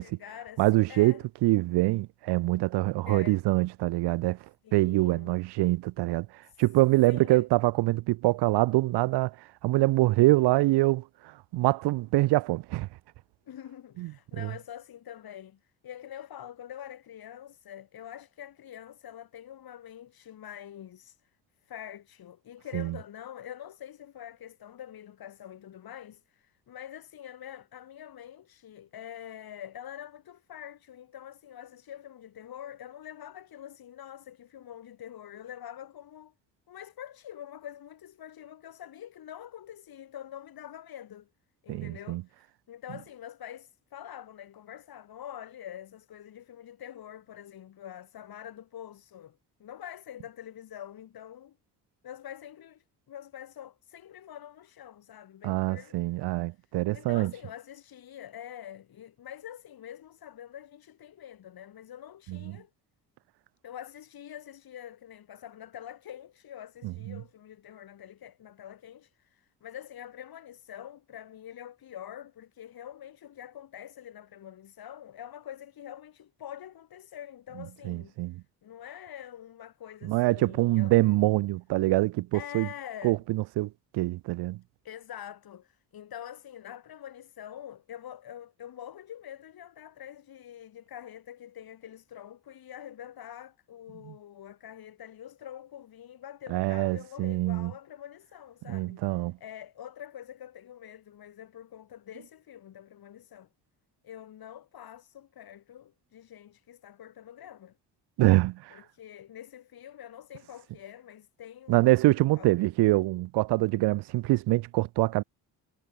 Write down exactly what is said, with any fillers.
lugar, Mas o assim, né? jeito que vem é muito É, aterrorizante, tá ligado? É feio, é sim, nojento, tá ligado? Tipo, eu me lembro sim, que eu é, tava comendo pipoca lá, do nada a mulher morreu lá e eu mato, perdi a fome. não, eu sou assim também. E é que nem eu falo, quando eu era criança, eu acho que a criança ela tem uma mente mais fértil. E querendo Sim, ou não, eu não sei se foi a questão da minha educação e tudo mais, mas assim, a minha, a minha mente, é, ela era muito fértil. Então, assim, eu assistia filme de terror, eu não levava aquilo assim, nossa, que filmão de terror. Eu levava como uma esportiva, uma coisa muito esportiva, porque eu sabia que não acontecia, então não me dava medo, sim, entendeu? sim. Então, assim, meus pais falavam, né? Conversavam. Olha, essas coisas de filme de terror, por exemplo, a Samara do Poço, não vai sair da televisão. Então, meus pais sempre, meus pais só, sempre foram no chão, sabe? Bem Ah, sim. firme. Ah, Então, assim, interessante. eu assistia, é, e- mas assim, mesmo sabendo, a gente tem medo, né? Mas eu não Uhum, tinha. Eu assistia, assistia, que nem passava na tela quente, eu assistia uhum. um filme de terror na tela, na tela quente. Mas assim, a premonição, pra mim, ele é o pior, porque realmente o que acontece ali na premonição é uma coisa que realmente pode acontecer. Então, Sim, assim, sim. não é uma coisa Não é tipo assim. um Eu... demônio, tá ligado? Que possui É, corpo e não sei o quê, tá ligado? exato. Então, assim, na premonição, eu, vou, eu, eu morro de medo de andar atrás de, de carreta que tem aqueles troncos e arrebentar o, a carreta ali, os troncos vir e bater no carro É, e eu morrer igual sim. a premonição, sabe? Então, É outra coisa que eu tenho medo, mas é por conta desse filme, da premonição. Eu não passo perto de gente que está cortando grama. Porque nesse filme, eu não sei qual que é, mas tem Na- nesse um. último teve, que um cortador de grama simplesmente cortou a cabeça.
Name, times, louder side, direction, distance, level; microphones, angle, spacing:
voice 1, 0.0-1.2 3.1-3.4 4.6-5.4 6.4-6.6 7.1-7.5 13.5-21.3 21.6-36.3 36.7-41.3 41.6-51.6 52.0-56.5 56.9-62.7 63.6-81.0 82.3-83.2 84.8-103.5 104.0-107.8 108.7-112.6, left 10 dB, 65° left, 7.4 m, -45 dB
voice 2, 0.6-4.4 4.7-6.3 6.6-9.3 9.6-12.9 14.0-14.1 14.4-14.5 22.7-23.0 41.7-42.2 55.4-57.3 62.3-62.4 66.8-67.2 77.8-78.3 80.0-82.7 83.0-84.6 94.1-94.2 96.5-97.7 98.7-99.4 108.2-108.7 111.7-115.2, right 19 dB, 80° right, 0.9 m, -25 dB
cardioid pair, 85°, 40 cm